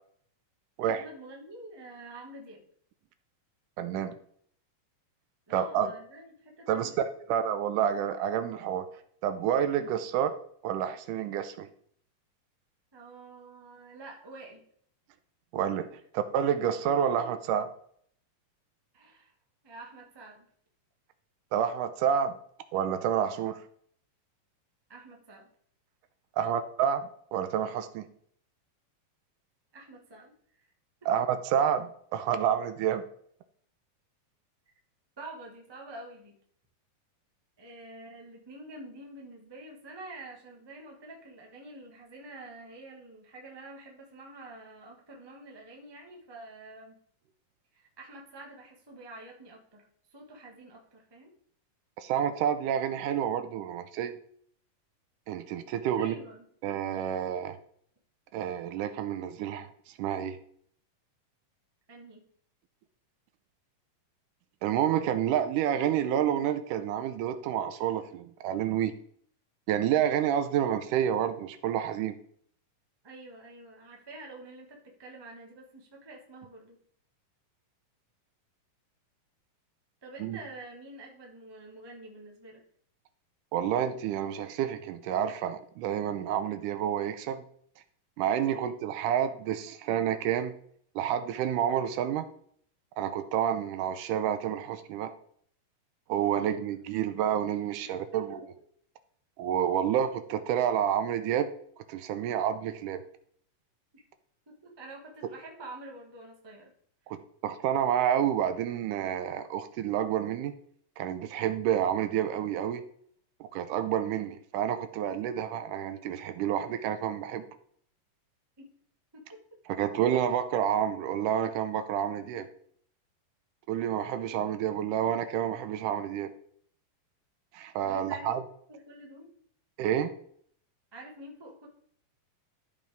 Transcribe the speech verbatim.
واحد. أحمد مغني، آه، عمرو دياب. فنان. طب اه آه، ده في حتة طب تانية. استنى، لا لا والله عجب... عجبني الحوار. طب وائل الجسار ولا حسين الجسمي؟ آه لا، وائل. ولا طب وائل الجسار ولا احمد سعد؟ يا أحمد سعد. طب احمد سعد ولا تامر عاشور؟ أحمد سعد. احمد سعد ولا تامر حسني؟ أحمد سعد. احمد سعد ولا عمرو دياب؟ صعبة دي، صعبة قوي دي. آه الاتنين جامدين بالنسبة لي، بس أنا عشان زي ما قلت لك الأغاني الحزينة هي الحاجة اللي أنا بحب أسمعها أكتر نوع من الأغاني يعني. ف أحمد سعد بحسه بيعيطني أكتر، صوته حزين أكتر، فاهم؟ بس احمد سعد ليه اغاني حلوه برضه رومانسيه. انت نسيتي اغنيه أيوة. آه آه اللي كان منزلها اسمها ايه؟ أنهي؟ المهم كان، لا ليه اغاني اللي هو الاغنيه اللي كان عامل دويتو مع اصاله في اعلان وي. يعني ليه اغاني قصدي رومانسيه برضه، مش كله حزين. أيوة أيوة، عارفاها الأغنية اللي أنت بتتكلم عنها دي، بس مش فاكرة اسمها برضو. طب أنت مم. مين أجمد م- مغني بالنسبة لك؟ والله انت انا مش هكسفك، انت عارفه دايما عمرو دياب هو يكسب. مع اني كنت لحد السنه كام، لحد فيلم عمر وسلمى انا كنت طبعا من عشاق بقى تامر حسني بقى. هو نجم الجيل بقى ونجم الشباب و... والله كنت اتريق على عمرو دياب، كنت مسميه عظم كلاب. أنا ما كنتش بحب عمرو برضو وأنا صغيرة. كنت مقتنع معاه قوي. وبعدين آه، اختي اللي اكبر مني كانت بتحب عمرو دياب قوي قوي، وكانت اكبر مني فانا كنت بقلدها بقى، انا انت بتحبيه لوحدك انا كمان بحبه. فكانت تقول لي انا بكره عمرو، اقول لها وانا كمان بكره عمرو دياب. تقول لي ما بحبش عمرو دياب، اقول لها وانا كمان ما بحبش عمرو دياب. طب أنت مين فلحد فوق كل دول؟ ايه. عارف مين فوق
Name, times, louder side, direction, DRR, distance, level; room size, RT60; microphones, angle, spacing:
voice 1, 0.8-2.6 5.5-7.0 12.9-14.6 18.9-19.3 19.6-20.4 24.9-25.5 29.7-30.7 31.0-31.1 35.2-36.3 37.6-47.0 47.7-49.8 50.1-51.3 55.9-56.4 61.9-62.2 73.0-76.8 80.0-82.6 88.5-88.7 96.3-96.7 97.7-98.2 103.9-104.0 104.5-106.7 107.0-107.2 118.6-118.7 119.1-119.3 127.8-128.3 128.7-129.3 130.9-131.7, right 2 dB, 40° right, -1 dB, 0.3 m, -47 dB
voice 2, 3.8-4.2 5.5-5.9 6.7-6.9 7.3-8.9 9.2-10.3 10.6-11.7 15.5-17.7 21.5-22.3 22.7-23.6 26.4-28.1 31.1-33.0 52.0-54.1 55.3-56.1 56.6-57.6 58.3-60.4 64.6-68.9 69.7-72.2 80.2-80.4 83.5-87.4 88.2-90.5 91.0-92.3 93.0-95.1 96.1-98.4 99.4-101.5 101.9-103.0 107.1-110.5 111.0-112.8 113.5-117.4 119.7-122.5 123.7-126.3 127.5-128.4 129.8-130.1, right 9 dB, 80° right, 10 dB, 2.1 m, -29 dB
13.5 x 5.2 x 3.5 m, 0.62 s
omnidirectional pair, 3.8 m